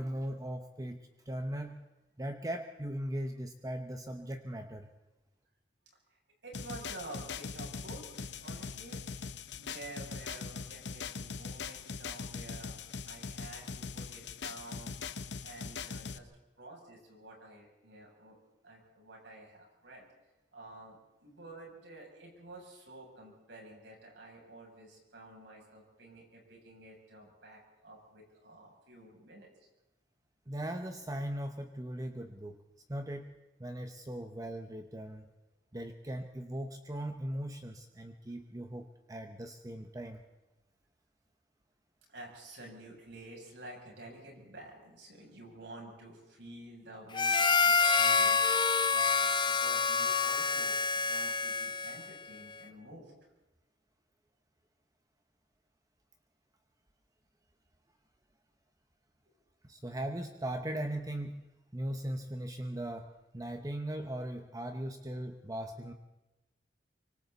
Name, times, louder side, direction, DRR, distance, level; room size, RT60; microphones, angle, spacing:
voice 1, 0.0-1.8 2.2-4.9 30.5-32.6 32.9-35.3 35.7-40.2 59.6-63.1 63.3-65.9, right 1 dB, 20° right, 5 dB, 1.0 m, -39 dB
voice 2, 6.1-8.1 8.4-9.0 9.6-15.0 15.4-16.3 16.6-18.4 18.6-20.1 20.5-29.5 42.1-48.4 48.9-53.1, right 1 dB, 85° right, -1 dB, 7.8 m, -50 dB
sound 1, 6.5-16.2, left 5 dB, 75° left, 0.9 m, -41 dB
Harmonica, 47.1-52.2, left 5 dB, 25° left, 0.8 m, -27 dB
25.0 x 25.0 x 4.1 m, 1.0 s
head